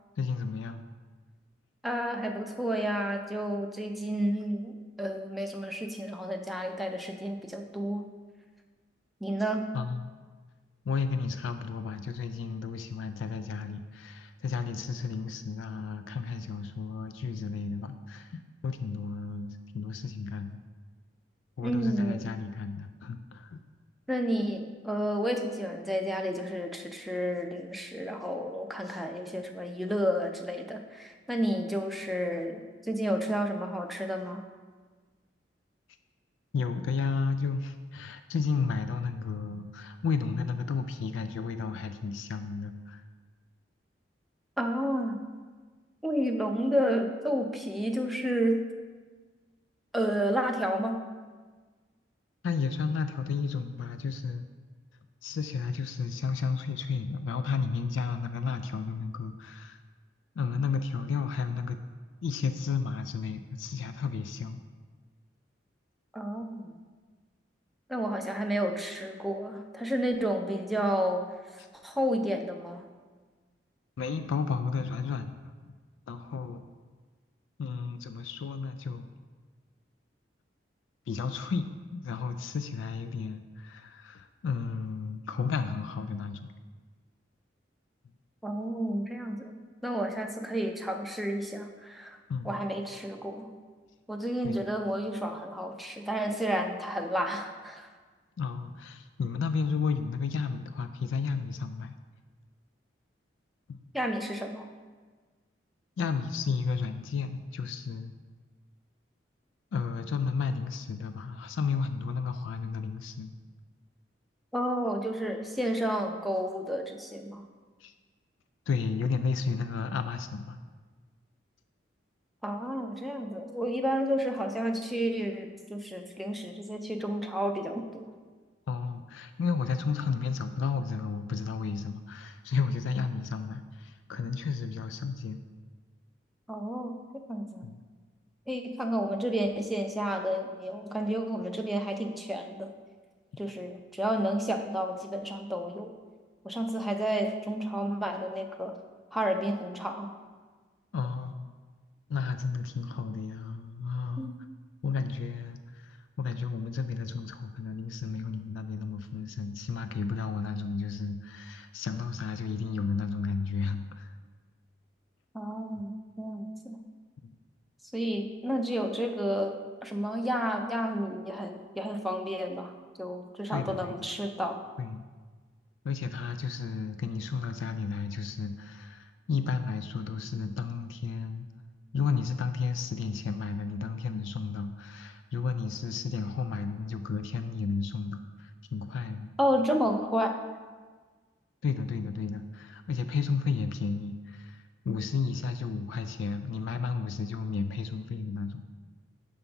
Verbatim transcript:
最近怎么样？啊，还不错呀，就最近呃没什么事情，然后在家里待的时间比较多。你呢？啊，我也跟你差不多吧，就最近都喜欢宅在家里，在家里吃吃零食啊，看看小说剧之类的吧，都挺多挺多事情干的，不过都是宅在家里嗯，干的。那你呃，我也挺喜欢在家里就是吃吃零食，然后看看有些什么娱乐之类的。那你就是最近有吃到什么好吃的吗？有的呀，就最近买到那个卫龙的那个豆皮，感觉味道还挺香的。啊，卫龙的豆皮就是呃辣条吗？它也算辣条的一种吧，就是吃起来就是香香脆脆的，然后它里面加了那个辣条的那个，嗯，那个调料，还有那个一些芝麻之类的，吃起来特别香。哦，那我好像还没有吃过，它是那种比较厚一点的吗？没薄薄的、软软的，然后，嗯，怎么说呢，就比较脆，然后吃起来有点，嗯，口感很好的那种。哦，这样子，那我下次可以尝试一下，我还嗯，没吃过。我最近觉对，得魔芋爽很好吃，但是虽然它很辣。哦，你们那边如果有那个亚米的话，可以在亚米上买。亚米是什么？亚米是一个软件，就是呃专门卖零食的吧，上面有很多那个华人的零食。哦，就是线上购物的这些吗？对，有点类似于那个亚马逊吧。啊，这样子，我一般就是好像去就是零食这些去中超比较多。哦，因为我在中超里面找不到这个，我不知道为什么，所以我就在亚米上买，可能确实比较少见。哦，这样子。嗯，可以看看我们这边线下的有没有，感觉我们这边还挺全的，就是只要你能想到，基本上都有。我上次还在中超买的那个哈尔滨红肠。哦，那真的挺好的呀。啊，我感觉，我感觉我们这边的中超可能零食没有你们那边那么丰盛，起码给不了我那种就是想到啥就一定有的那种感觉。哦，这样子，所以那只有这个什么亚亚米也很也很方便吧，就至少对的，对的，都能吃到。对。而且他就是给你送到家里来，就是一般来说都是当天，如果你是当天十点前买的，你当天能送到；如果你是十点后买的，那就隔天也能送到，挺快的。哦，这么快？对的，对的，对的，而且配送费也便宜，五十以下就五块钱，你买满五十就免配送费的那种。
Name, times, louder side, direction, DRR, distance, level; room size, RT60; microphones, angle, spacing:
voice 1, 0.2-0.8 9.7-10.1 10.9-20.6 21.6-23.6 36.5-43.0 52.4-54.4 55.2-59.8 60.4-61.8 62.2-64.6 74.0-75.4 76.1-76.7 77.6-79.1 81.1-86.5 92.3-92.5 94.4-94.6 98.4-102.0 103.7-103.8 106.0-108.1 109.7-113.3 117.8-117.9 118.7-120.6 128.7-135.4 137.6-137.8 150.9-151.5 152.1-154.3 154.8-164.1 167.2-167.4 173.5-174.1 174.8-175.0 175.8-181.5 181.9-189.3 191.6-198.6, left 5 dB, 90° left, 10 dB, 0.3 m, -32 dB
voice 2, 1.8-8.0 9.2-9.7 21.6-22.3 24.1-34.4 44.6-45.2 46.0-48.6 49.9-51.0 66.1-66.7 67.9-71.3 71.7-72.9 88.4-89.5 89.8-92.2 92.4-93.5 94.1-97.9 103.9-104.7 114.5-117.4 122.4-128.1 136.5-137.7 138.5-142.7 143.4-145.9 146.4-148.8 149.1-150.1 154.2-154.3 165.3-166.8 167.9-174.6 189.4-190.4, equal, ahead, 3 dB, 0.4 m, -31 dB
6.9 x 3.4 x 5.3 m, 1.4 s
head